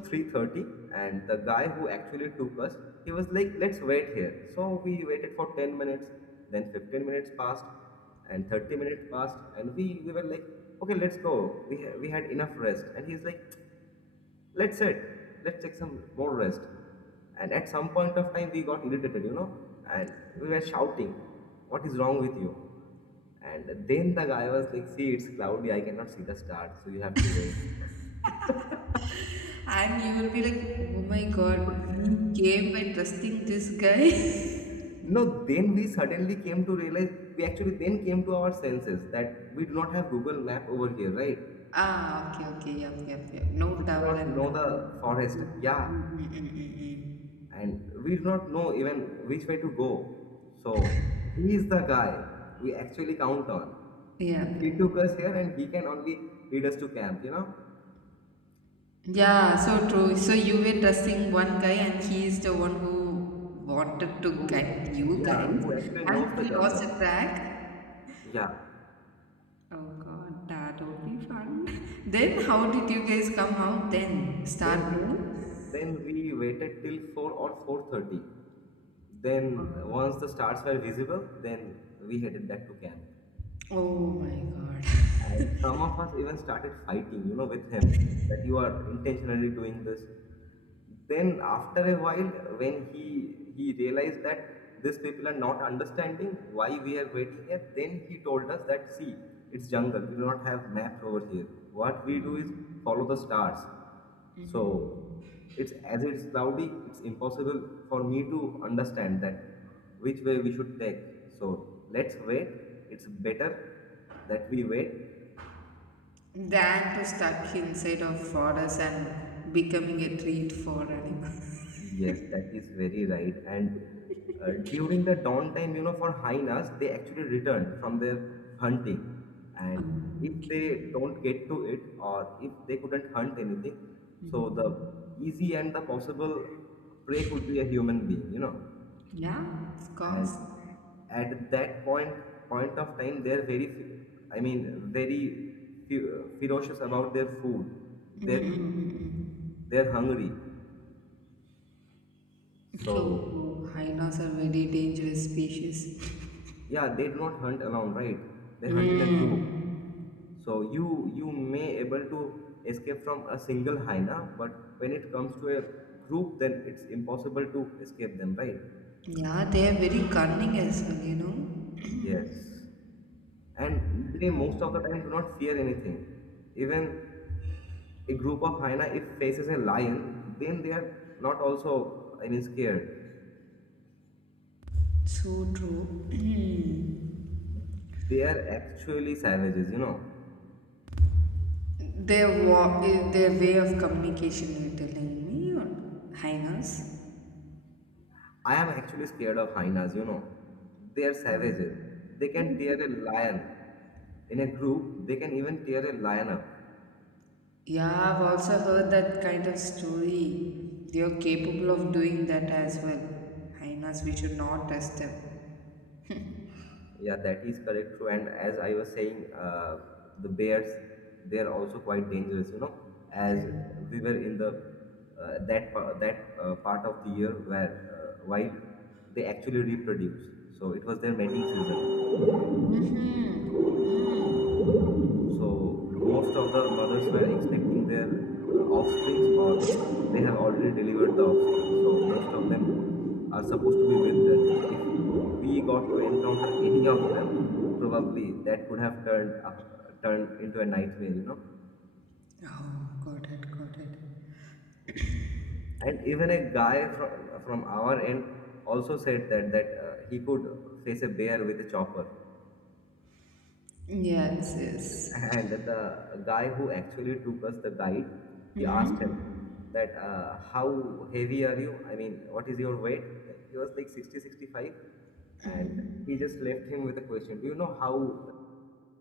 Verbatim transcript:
three thirty, and the guy who actually took us, he was like, let's wait here. So we waited for ten minutes, then fifteen minutes passed, and thirty minutes passed, and we, we were like, okay, let's go. We, ha we had enough rest. And he's like, let's sit, let's take some more rest. And at some point of time, we got irritated, you know, and we were shouting, what is wrong with you? And then the guy was like, see, it's cloudy, I cannot see the stars, so you have to wait. And you will be like, oh my god, we came by trusting this guy. No, then we suddenly came to realize, we actually then came to our senses that we do not have Google Map over here, right? Ah, okay, okay, yep, yep, yep. No We do tower not and know nothing. the forest, yeah, Mm-mm-mm-mm. and we do not know even which way to go. So he is the guy we actually count on. Yeah. He took us here and he can only lead us to camp, you know? Yeah, so true. So you were trusting one guy and he is the one who wanted to guide you Yeah, guys who actually knows and the he lost jungle. a track. Yeah. Oh god, that would be fun. Then how did you guys come out then? Start Then moving? then we waited till four or four thirty. Then once the stars were visible, then we headed back to camp. Oh my god. And some of us even started fighting, you know, with him that you are intentionally doing this. Then after a while, when he he realized that these people are not understanding why we are waiting here, then he told us that, see, it's jungle. We do not have maps over here. What we do is follow the stars. So it's as it's cloudy, it's impossible for me to understand that which way we should take. So let's wait. It's better that we wait. Than to stuck inside of forest and becoming a treat for animals. Yes, that is very right. And uh, during the dawn time, you know, for hyenas, they actually return from their hunting. And if they don't get to it, or if they couldn't hunt anything, so the easy and the possible prey could be a human being, you know. Yeah, of And course. at that point point of time, they're very, fe- I mean, very fe- ferocious about their food. They're they're hungry. So So hyenas are very dangerous species. yeah, they do not hunt alone, right? They hunt in a group. So you you may able to escape from a single hyena, but when it comes to a group, then it's impossible to escape them, right? Yeah, they are very cunning as well, you know. Yes. And they most of the time do not fear anything. Even a group of hyena, if faces a lion, then they are not also, I mean, scared. So true. They are actually savages, you know. Their wa- their way of communication, you're telling me, or hyenas? I am actually scared of hyenas, you know. They are savages. They can tear a lion. In a group, they can even tear a lion up. Yeah, I've also heard that kind of story. They are capable of doing that as well. Hyenas, we should not test them. Yeah, that is correct, true. And as I was saying, uh, the bears, they are also quite dangerous, you know. As we were in the uh, that pa- that uh, part of the year where uh, while they actually reproduce, so it was their mating season. So most of the mothers were expecting their uh, offsprings, or they have already delivered the offspring. So most of them are supposed to be with them. If we got to encounter any of them, probably that could have turned up, turned into a nightmare, you know. Oh, got it, got it. And even a guy from from our end also said that that uh, he could face a bear with a chopper. Yes, yes. And the guy who actually took us, the guide, he asked him that uh, how heavy are you? I mean, what is your weight? He was like sixty, sixty-five. And he just left him with a question. Do you know how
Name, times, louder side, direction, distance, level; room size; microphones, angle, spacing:
voice 1, 0.0-2.8 3.1-6.1 6.5-7.7 8.3-10.4 10.8-13.4 14.5-15.1 15.4-16.7 17.4-19.6 19.8-21.2 21.7-22.6 23.4-27.5 27.8-27.9 28.3-29.2 31.7-31.8 35.0-41.4 43.6-46.0 47.5-50.1 50.6-51.0 51.4-52.3 52.6-53.8 54.6-56.2 56.5-57.6 64.4-64.6 65.1-66.9 68.2-68.6 74.6-75.1 75.7-78.3 79.1-83.0 85.2-87.9 88.3-90.1 90.9-94.5 94.8-99.2 99.5-102.5 102.9-103.7 104.5-105.0 105.6-109.4 110.0-111.0 111.4-112.6 112.9-113.6 114.3-115.0 120.8-121.2 121.8-123.7 124.4-129.1 129.5-129.9 130.2-133.8 134.3-134.9 135.2-136.6 137.1-138.6 140.0-140.4 141.1-144.0 144.3-145.4 145.9-147.7 148.2-148.5 148.9-149.0 149.7-150.4 152.9-153.4 156.7-158.3 158.6-159.4 160.5-165.7 166.1-168.6 171.9-172.4 173.6-176.1 176.6-177.1 178.1-182.9 188.1-190.0 198.2-200.3 200.8-201.8 202.2-203.5 204.3-206.5 217.0-219.8 220.2-220.8 221.2-222.8 223.1-224.6 225.2-228.6 229.2-230.2 230.6-231.9 235.4-238.2 238.5-239.7 240.1-242.7 243.3-244.9 245.3-247.4 247.8-249.6 250.0-251.4 255.8-258.3 258.7-262.1 265.1-268.1 268.6-269.2 269.7-274.7 275.4-275.8 276.1-278.3, left 3 dB, 25° left, 0.7 m, -31 dB
voice 2, 29.1-34.5 41.7-44.9 45.3-45.5 45.9-47.0 50.7-51.1 54.2-54.5 59.0-63.2 63.5-65.6 66.1-67.3 68.1-68.2 69.7-75.2 79.6-79.7 83.7-85.5 87.8-88.0 102.1-102.4 104.4-104.8 114.1-114.3 115.4-115.6 116.3-119.1 119.4-121.3 121.7-122.1 129.8-130.3 130.6-130.7 134.2-134.5 137.1-137.3 139.1-139.5 140.0-140.2 148.2-149.2 152.7-156.1 158.7-159.4 169.1-171.5 171.8-172.2 174.1-174.6 177.5-177.6 184.8-186.9 187.9-188.0 190.9-191.1 191.8-195.7 196.1-196.8 201.3-201.4 202.4-202.8 207.7-210.4 210.9-213.0 213.5-215.2 216.1-216.2 216.6-216.8 223.2-223.6 232.6-233.4 233.8-234.4 239.6-239.7 252.4-253.9 255.0-255.5 263.9-265.1 268.5-269.0 275.4-275.8, right 1 dB, 65° right, 2.7 m, -28 dB
sound 1, 231.3-248.1, equal, 15° right, 3.0 m, -26 dB
26.0 x 21.0 x 9.7 m
head